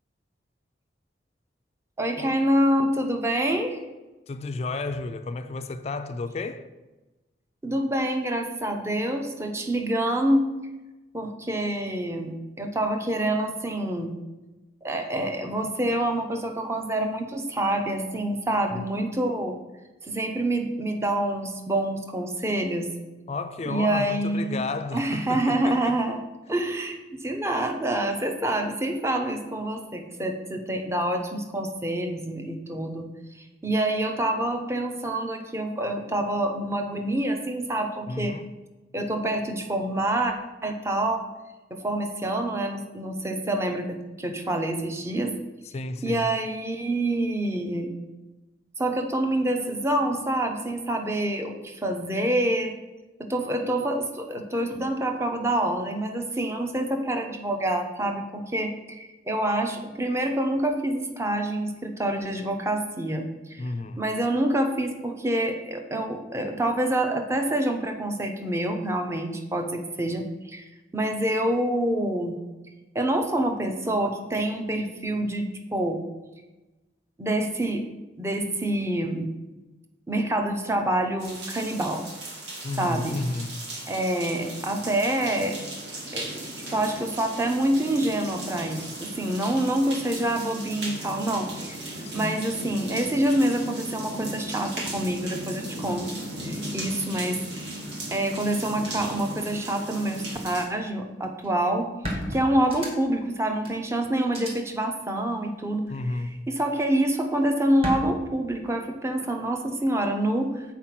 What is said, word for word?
Oi, Kainan, tudo bem? Tudo jóia, Júlia? Como é que você tá? Tudo ok? Tudo bem, graças a Deus. Estou te ligando porque eu tava querendo, assim, é, é, você é uma pessoa que eu considero muito sábia, assim, sabe? Muito, você sempre me, me dá uns bons conselhos. Ó, que E honra, muito aí, obrigado. de nada, você sabe, sempre falo isso com você, que você, você tem, dá ótimos conselhos e tudo. E aí eu tava pensando aqui, eu, eu tava numa agonia, assim, sabe? Porque Uhum. eu tô perto de formar e tal. Eu formo esse ano, né? Não, não sei se você lembra que, que eu te falei esses dias. Sim, E sim. aí. Só que eu tô numa indecisão, sabe? Sem saber o que fazer. Eu tô, eu tô, faz- eu tô estudando para a prova da ordem, mas assim, eu não sei se eu quero advogar, sabe? Porque eu acho, primeiro que eu nunca fiz estágio em escritório de advocacia. Uhum. Mas eu nunca fiz porque eu, eu- eu- talvez até seja um preconceito meu, realmente, pode ser que seja, mas eu eu não sou uma pessoa que tem um perfil de tipo desse desse mercado de trabalho canibal, Uhum. sabe? Uhum. É, até eu acho que eu sou até muito ingênua pra isso. Assim, não, não que eu seja bobinha e tal, não. Mas assim, esses dias mesmo aconteceu uma coisa chata comigo, depois eu te conto isso, mas é, aconteceu uma, ca- uma coisa chata no meu estágio atual, que é um órgão público, sabe? Não tem chance nenhuma de efetivação e tudo. Uhum. E só que isso aconteceu num órgão público. Aí eu fico pensando, nossa senhora, no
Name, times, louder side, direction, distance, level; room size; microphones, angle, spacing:
voice 1, 2.0-3.8 7.6-10.5 11.1-14.1 14.8-19.6 20.1-22.9 23.7-24.6 24.9-26.2 26.5-33.1 33.3-38.4 38.9-40.3 40.6-41.3 41.7-45.4 46.0-47.9 48.8-52.7 53.2-63.6 64.0-70.7 70.9-72.4 72.9-76.0 77.2-77.9 78.2-79.3 80.1-82.0 82.8-83.2 83.9-85.6 86.1-96.1 96.4-97.8 98.1-105.8 106.5-110.6, right 1 dB, 15° right, 0.6 m, -27 dB
voice 2, 4.3-6.7 18.7-19.1 23.3-26.0 38.1-38.5 45.7-46.3 63.6-64.1 82.6-83.6 92.0-92.4 105.9-106.5, left 3 dB, 35° left, 0.3 m, -32 dB
sound 1, 81.2-100.7, right 1 dB, 65° right, 1.8 m, -37 dB
sound 2, 101.4-101.5 102.0-103.2 103.6-103.7 104.3-104.5 105.9-106.3 107.8-108.0, equal, 30° right, 1.7 m, -32 dB
7.4 x 4.5 x 5.8 m
head